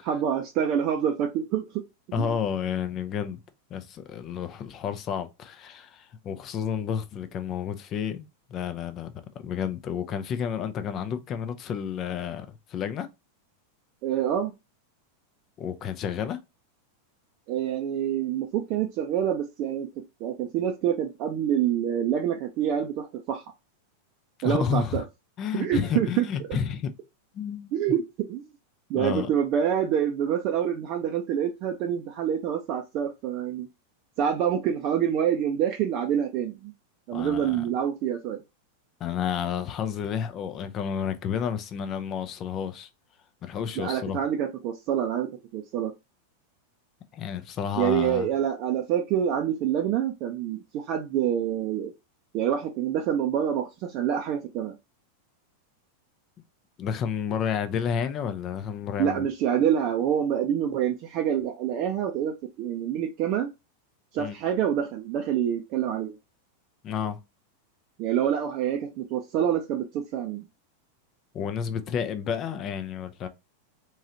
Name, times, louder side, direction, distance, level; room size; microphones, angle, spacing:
voice 1, 0.0-1.7 2.2-2.4 14.0-14.5 17.5-23.4 24.4-25.0 25.6-26.3 27.7-28.0 28.3-28.5 28.9-33.7 34.2-36.7 37.1-38.4 43.8-45.9 47.8-51.9 52.3-54.7 59.0-63.5 64.1-66.2 68.0-70.5, right 9 dB, 40° right, 0.5 m, -26 dB
voice 2, 2.1-3.4 3.7-13.1 15.6-16.4 24.4-25.0 25.4-26.9 27.3-27.7 28.9-29.3 37.1-37.7 39.0-42.9 43.4-44.2 47.1-48.3 56.8-59.3 64.2-64.4 66.8-67.2 71.3-73.3, left 8 dB, 30° left, 0.5 m, -31 dB
3.6 x 3.1 x 2.8 m
figure-of-eight pair, 90°, 0 cm